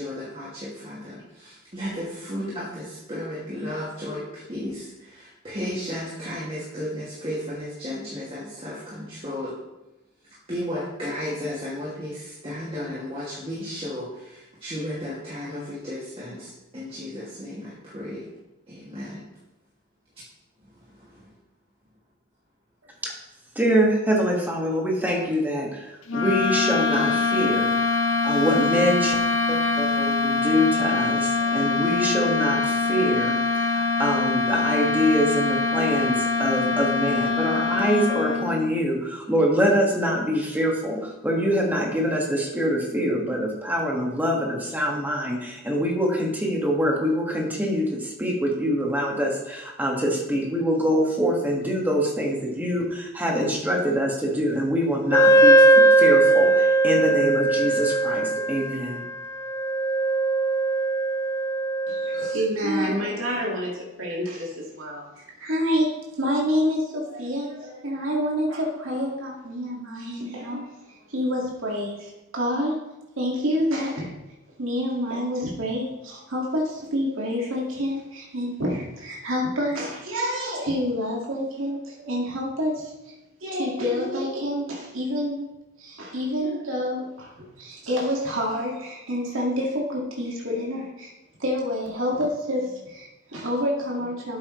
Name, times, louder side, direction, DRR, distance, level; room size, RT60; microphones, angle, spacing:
voice 1, 0.0-9.6 10.2-18.3 18.7-19.2 20.8-21.3, left 1 dB, 25° right, -7 dB, 2.2 m, -34 dB
voice 2, 23.5-29.2 29.5-33.3 33.7-55.6 56.0-59.0, equal, 10° right, -1 dB, 1.7 m, -24 dB
sound 1, 26.1-38.8, left 4 dB, 70° left, 0.8 m, -24 dB
Wind instrument woodwind instrument, 55.1-62.4, right 2 dB, 15° left, 0.3 m, -19 dB
voice 3, 61.9-72.7 73.2-74.1 74.6-82.9 83.4-85.4 85.8-91.1 91.4-94.4, equal, 75° right, -2 dB, 2.0 m, -28 dB
12.0 x 8.6 x 3.2 m, 0.99 s
head